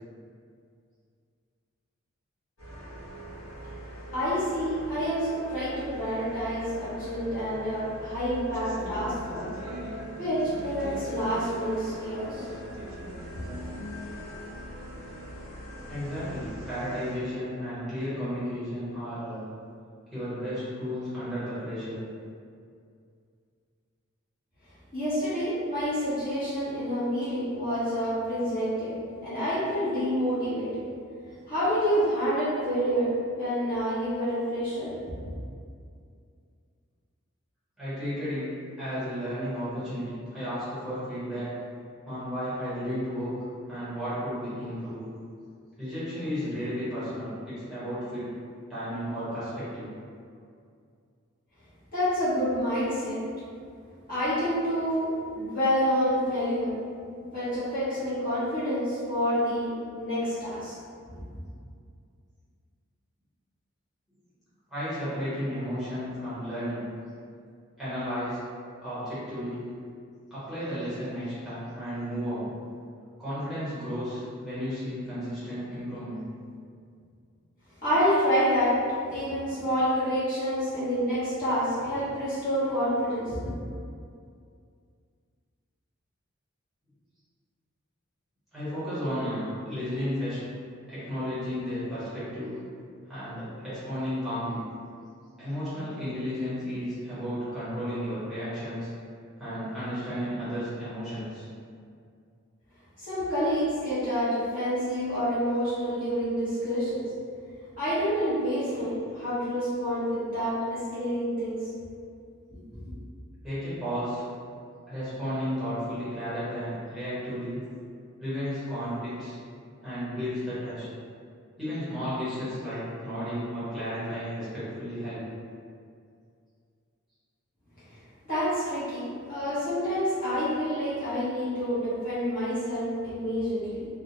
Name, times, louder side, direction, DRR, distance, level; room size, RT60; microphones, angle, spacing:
sound 1, 2.6-17.2, right 1 dB, 75° left, 1.0 m, -42 dB
voice 1, 4.1-9.5 10.2-12.5 24.9-28.9 29.2-30.7 31.5-33.1 33.4-34.9 51.9-53.2 54.1-56.7 57.3-60.7 61.1-61.2 77.8-78.8 79.1-83.4 103.0-107.0 107.8-111.6 128.3-133.9, equal, 40° left, -13 dB, 0.9 m, -28 dB
sound 2, 8.5-16.5, equal, 80° right, 0.4 m, -43 dB
voice 2, 15.9-19.5 20.1-22.0 37.8-41.5 42.0-43.3 43.7-45.0 45.8-48.3 48.7-49.9 64.7-66.8 67.8-68.4 68.8-69.7 70.3-72.5 73.2-76.3 88.5-90.4 90.9-92.6 93.1-94.6 95.4-98.9 99.4-101.4 113.4-114.2 114.9-117.6 118.2-119.3 119.8-120.8 121.6-125.2, equal, ahead, -14 dB, 1.0 m, -33 dB
2.2 x 2.1 x 2.8 m, 2.3 s
head